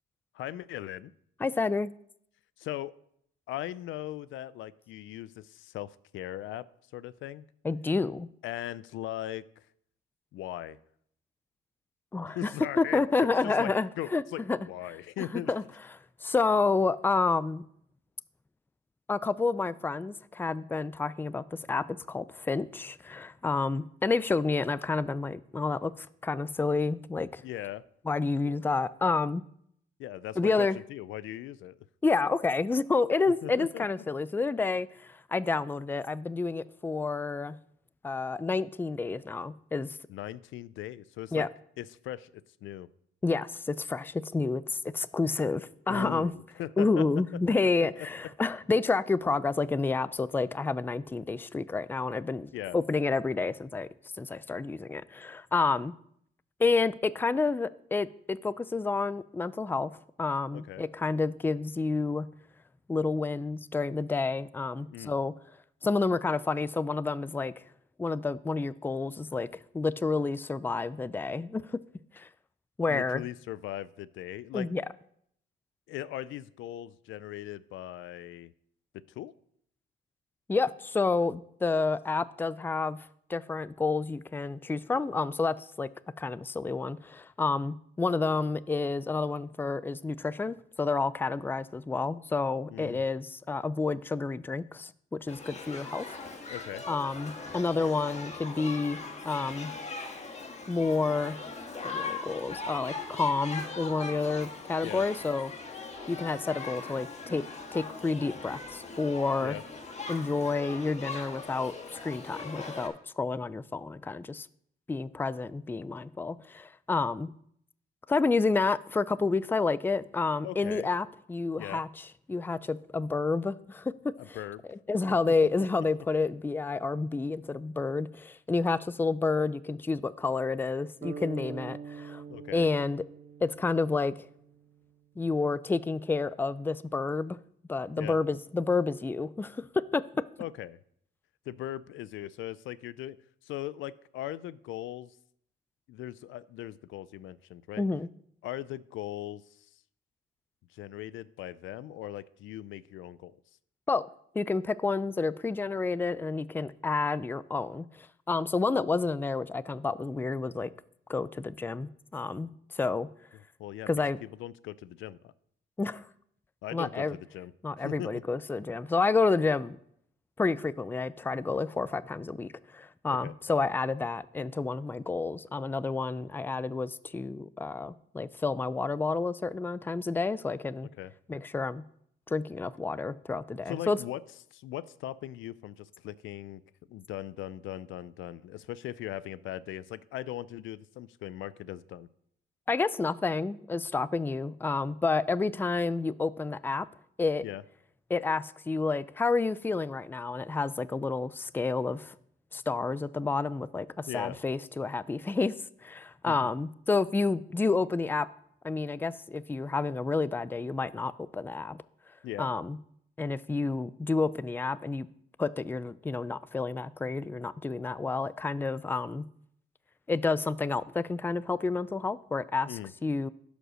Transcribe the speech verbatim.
Hi, Malin. Hi, Sagar. So I know that like you use this self-care app sort of thing, I do. and like, why? Sorry, it's just like go. It's like why? So, um, a couple of my friends had been talking about this app. It's called Finch. Um, and they've showed me it, and I've kind of been like, oh, that looks kind of silly. Like, Yeah, why do you use that? Um, yeah. That's but my the question other, to you. Why do you use it? yeah, okay. So it is, it is kind of silly. So the other day, I downloaded it. I've been doing it for uh nineteen days now. Is nineteen days. So it's Yeah. like it's fresh, it's new. Yes, it's fresh, it's new, it's exclusive. Um, Ooh. ooh, they they track your progress like in the app, so it's like I have a nineteen day streak right now, and I've been Yeah. opening it every day since I since I started using it. Um, and it kind of it it focuses on mental health. Um, Okay. it kind of gives you little wins during the day. Um, Mm. so some of them are kind of funny. So one of them is like one of the one of your goals is like literally survive the day, Literally where survive the day. Like, yeah. i- are these goals generated by the tool? Yep. So the app does have different goals you can choose from. Um, so that's like a kind of a silly one. Um, one of them is another one for is nutrition. So they're all categorized as well. So it Mm. is uh, avoid sugary drinks, which is good for your health. Okay. Um, another one could be um, more what are the other goals? Uh, like calm is one of the other Yeah. categories. So you can have set a goal to like take take three deep breaths or Yeah. enjoy your dinner without screen time, like without scrolling on your phone and kind of just being present and being mindful. Um, so I've been using that for a couple weeks. I like it. Um, in the Okay. app, you Yeah. hatch you hatch a, a burb A burp. is how they is how they put it, B I R B instead of bird. And you hatch this little bird. You can choose what color it is. You can name it, Okay. and it's kind of like you're taking care of this burb, but the Yeah. burb is the burb is you. Okay. The burp is you. So it's like you're doing. So like, are the goals? There's uh, there's the goals you mentioned, right? Mhm. Are the goals generated by them, or like, do you make your own goals? Both. You can pick ones that are pre-generated and then you can add your own. Um, so one that wasn't in there, which I kind of thought was weird, was like go to the gym. Um, so Well, yeah, because because I people don't go to the gym. I don't not go to ev the gym. not everybody goes to the gym. So I go to the gym pretty frequently. I try to go like four or five times a week. Um, Okay. so I added that into one of my goals. Um, another one I added was to uh, like fill my water bottle a certain amount of times a day so I can Okay. make sure I'm drinking enough water throughout the So day. So like, it's what's what's stopping you from just clicking done, done, done, done, done? Especially if you're having a bad day. It's like, I don't want to do this. I'm just going mark it as done. I guess nothing is stopping you. Um, but every time you open the app, it Yeah. it asks you like, how are you feeling right now? And it has like a little scale of stars at the bottom with like a sad Yeah. face to a happy face. Mm. Um, so if you do open the app, I mean, I guess if you're having a really bad day, you might not open the app. Yeah. Um, and if you do open the app and you put that you're, you know, not feeling that great, or you're not doing that well, it kind of um, it does something else that can kind of help your mental health, where it Mm. asks you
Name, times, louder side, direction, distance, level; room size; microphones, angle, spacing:
voice 1, 0.3-1.1 2.6-2.9 3.5-6.7 6.9-7.4 8.4-9.5 10.3-10.8 12.2-15.5 27.4-27.8 28.4-28.5 30.0-31.8 33.4-33.8 40.1-41.4 41.8-42.3 42.6-42.9 45.9-46.3 46.6-47.1 47.8-48.1 52.5-52.8 60.5-60.8 64.9-65.2 72.8-74.7 75.9-78.5 79.2-79.3 92.7-93.0 96.5-96.9 104.8-105.0 109.4-109.6 120.4-120.9 121.6-121.8 124.2-124.6 125.6-126.0 132.3-132.7 138.0-138.2 140.4-140.8 141.5-143.2 143.4-145.1 145.9-147.9 148.4-149.4 150.7-153.4 163.6-163.9 164.2-165.3 166.6-167.5 167.8-168.1 173.1-173.3 181.0-181.1 183.7-184.2 184.5-186.6 186.9-192.1 197.4-197.6 204.1-204.4 206.3-206.4 212.2-212.5 222.7-222.9, left 13 dB, 80° left, 0.4 m, -39 dB
voice 2, 1.4-1.9 7.6-8.3 12.1-12.5 12.8-14.2 14.5-14.6 15.5-15.6 16.2-17.6 19.1-27.4 28.1-29.4 30.4-30.8 32.0-37.6 38.0-40.0 41.3-41.5 43.2-46.3 46.8-53.9 54.2-55.9 56.6-59.9 60.2-62.3 62.9-65.3 65.8-67.6 68.0-69.5 69.7-71.8 72.1-72.3 72.8-73.2 74.5-74.8 80.5-83.0 83.3-85.9 86.2-96.5 96.9-99.7 100.7-101.4 101.8-105.5 106.1-107.4 107.7-109.6 110.1-114.5 114.9-117.3 118.1-124.4 124.7-132.2 132.5-133.0 133.4-134.3 135.2-137.4 137.7-140.2 147.8-148.1 153.9-154.0 154.3-160.7 161.1-163.1 163.9-164.2 165.8-166.1 166.7-167.2 167.6-169.8 170.4-180.9 181.3-181.8 182.3-184.0 192.7-196.9 197.2-197.4 198.1-202.1 202.5-205.5 205.8-208.3 208.6-211.8 212.4-212.8 213.2-215.1 215.4-219.3 220.1-223.3, left 4 dB, 10° left, 0.3 m, -29 dB
Shout / Human group actions, 95.3-112.9, left 4 dB, 35° left, 1.5 m, -40 dB
sound 1, 131.0-134.9, right 6 dB, 55° right, 0.8 m, -44 dB
11.0 x 5.1 x 6.3 m
cardioid pair, 90°, 20 cm